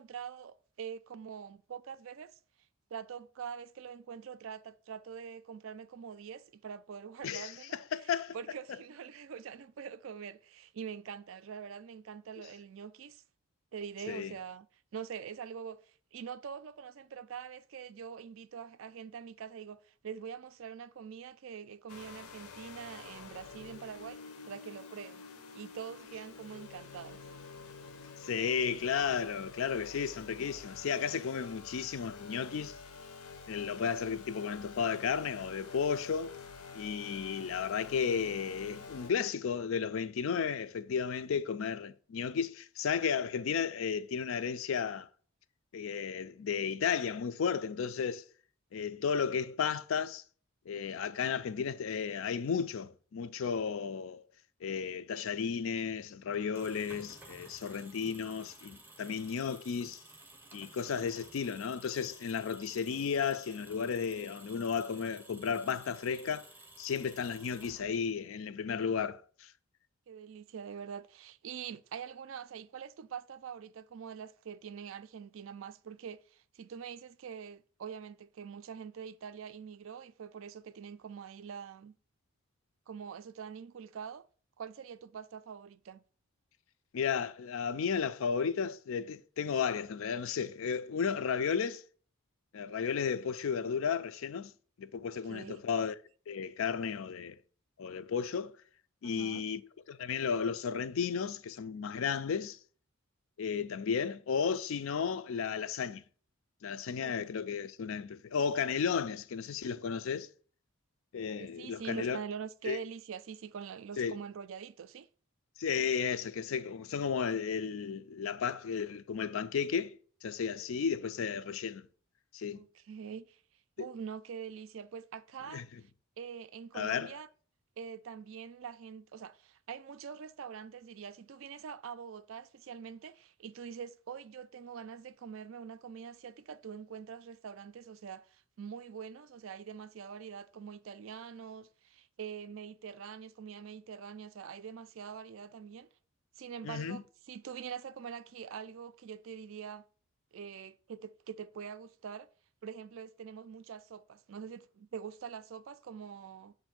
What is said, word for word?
encontrado eh, como pocas veces. Trato, cada vez que lo encuentro, trata- trato de comprarme como diez y para poder guardármelo, porque si no, luego ya no puedo comer. Y me encanta, la verdad me encanta lo- el ñoquis, te diré, o Sí, sea, no sé, es algo, y no todos lo conocen, pero cada vez que yo invito a, a gente a mi casa, digo, les voy a mostrar una comida que he comido en Argentina, en Brasil, en Paraguay, para que lo prueben. Y todos quedan como encantados. sí, claro, claro que sí, son riquísimos. Sí, acá se comen muchísimos ñoquis. Eh, Lo puedes hacer tipo con estofado de carne o de pollo. Y la verdad que es un clásico de los veintinueve, efectivamente, comer ñoquis. Saben que Argentina eh, tiene una herencia eh, de Italia muy fuerte, entonces eh, todo lo que es pastas, eh, acá en Argentina eh, hay mucho, mucho eh, tallarines, ravioles, eh, sorrentinos y también ñoquis y cosas de ese estilo, ¿no? Entonces en las roticerías y en los lugares de, a donde uno va a comer- comprar pasta fresca, siempre están los ñoquis ahí en el primer lugar. Qué delicia, de verdad. ¿Y hay alguna, o sea, y cuál es tu pasta favorita como de las que tiene Argentina más? Porque si tú me dices que obviamente que mucha gente de Italia inmigró y fue por eso que tienen como ahí la, como eso te han inculcado, ¿cuál sería tu pasta favorita? Mira, la mía, las favoritas, eh, te- tengo varias en realidad, no sé. Eh, uno, ravioles, eh, ravioles de pollo y verdura rellenos. Después puede ser con un Ok, estofado de, de carne o de, o de pollo. ajá. Y me gustan también lo- los sorrentinos, que son más grandes eh, también. O si no, la lasaña. La lasaña Uf, creo que es una de mis preferidas. O canelones, que no sé si los conoces. eh, Eh, sí, los sí, los canelones. canelones, qué delicia, sí, sí, con la- los como Sí, enrolladitos, ¿sí? sí, eso, que se- son como el, el- la, pa- el- como el panqueque, se hace así y después se rellenan. Sí. Ok. Uf, no, qué delicia. Pues acá eh, en A ver. Colombia eh, también la gente, o sea, hay muchos restaurantes, diría, si tú vienes a, a Bogotá especialmente y tú dices, hoy yo tengo ganas de comerme una comida asiática, tú encuentras restaurantes, o sea, muy buenos, o sea, hay demasiada variedad como italianos, eh, mediterráneos, comida mediterránea, o sea, hay demasiada variedad también. Sin embargo, Ujú. si tú vinieras a comer aquí algo que yo te diría eh, que te, que te pueda gustar, por ejemplo, es, tenemos muchas sopas. No sé si te gustan las sopas como...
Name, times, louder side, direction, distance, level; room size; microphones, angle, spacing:
voice 1, 0.0-2.4 2.9-7.7 8.3-13.2 13.7-14.7 14.9-24.2 24.5-25.2 25.5-27.2 70.1-81.9 82.9-84.3 84.6-86.0 95.2-95.6 99.0-99.4 107.0-107.1 111.4-115.1 122.5-123.4 123.8-125.6 126.2-127.3 127.8-145.9 146.4-149.8 150.3-152.3 152.6-156.5, right 7 dB, 65° right, 0.4 m, -44 dB
voice 2, 7.2-8.4 14.1-14.3 28.2-32.8 33.5-36.4 36.7-45.1 45.7-48.2 48.7-50.2 50.7-54.3 54.6-60.0 60.5-66.5 66.8-69.5 86.9-91.8 92.5-94.5 94.8-96.0 96.3-97.4 97.8-98.5 99.0-99.6 99.9-102.6 103.4-106.0 106.6-110.3 111.1-112.2 112.7-112.8 114.0-114.2 115.6-119.9 120.2-121.9 122.3-122.6 125.5-125.6 126.7-127.1 146.6-147.0, left 6 dB, 65° left, 0.4 m, -33 dB
sound 1, 21.9-39.1, left 4 dB, 85° left, 0.7 m, -49 dB
sound 2, 56.3-68.2, right 2 dB, 10° right, 0.6 m, -54 dB
7.7 x 2.6 x 5.8 m
head